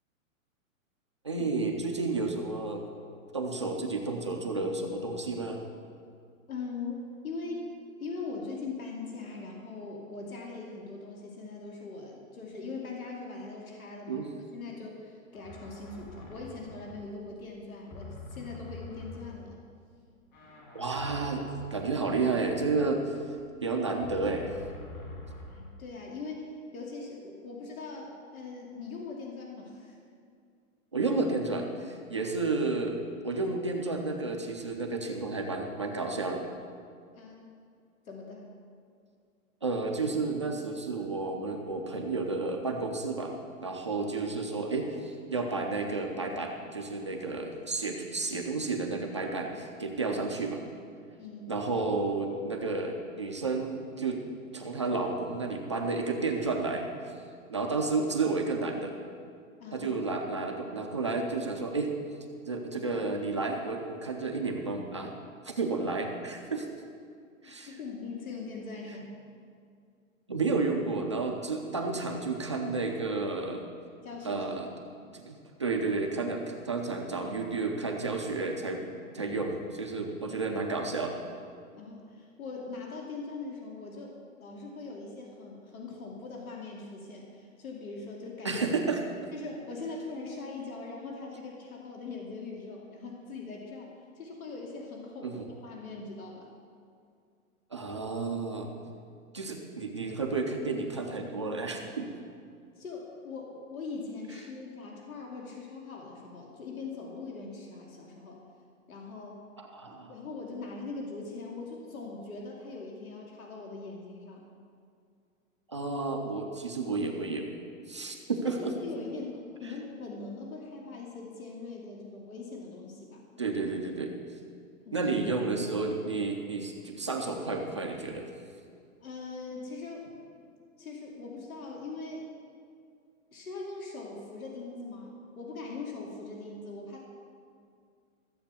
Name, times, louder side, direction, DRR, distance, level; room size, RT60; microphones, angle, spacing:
voice 1, 1.2-2.8 3.3-5.6 14.1-14.3 20.7-23.2 23.6-24.5 30.9-33.0 33.2-36.4 39.6-43.4 43.6-50.6 51.5-54.2 54.5-57.1 57.5-58.9 59.7-61.9 62.5-65.1 65.4-66.7 67.4-67.8 70.3-73.7 74.2-74.7 75.1-78.9 79.1-81.2 88.4-89.2 95.2-95.4 97.7-98.7 99.3-102.1 109.6-110.1 115.7-117.6 117.9-118.7 123.4-124.1 124.9-128.2, right 3 dB, 20° right, 1 dB, 0.5 m, -31 dB
voice 2, 6.5-7.7 8.0-19.6 25.5-30.0 32.2-32.3 37.1-37.5 38.0-38.5 51.2-51.5 59.6-59.9 67.4-69.2 74.0-74.5 81.7-88.7 89.3-93.9 94.2-96.5 102.8-108.4 108.9-109.4 109.9-114.4 118.5-123.2 124.9-125.1 129.0-130.1 130.4-130.5 130.8-132.4 133.3-137.0, left 3 dB, 85° left, -1 dB, 2.7 m, -41 dB
sound 1, 15.3-17.6 17.9-19.8 20.2-23.5 24.0-26.0, left 2 dB, 35° left, 2.4 m, -46 dB
14.5 x 7.7 x 6.9 m, 2.3 s
hypercardioid pair, 175°, 41 cm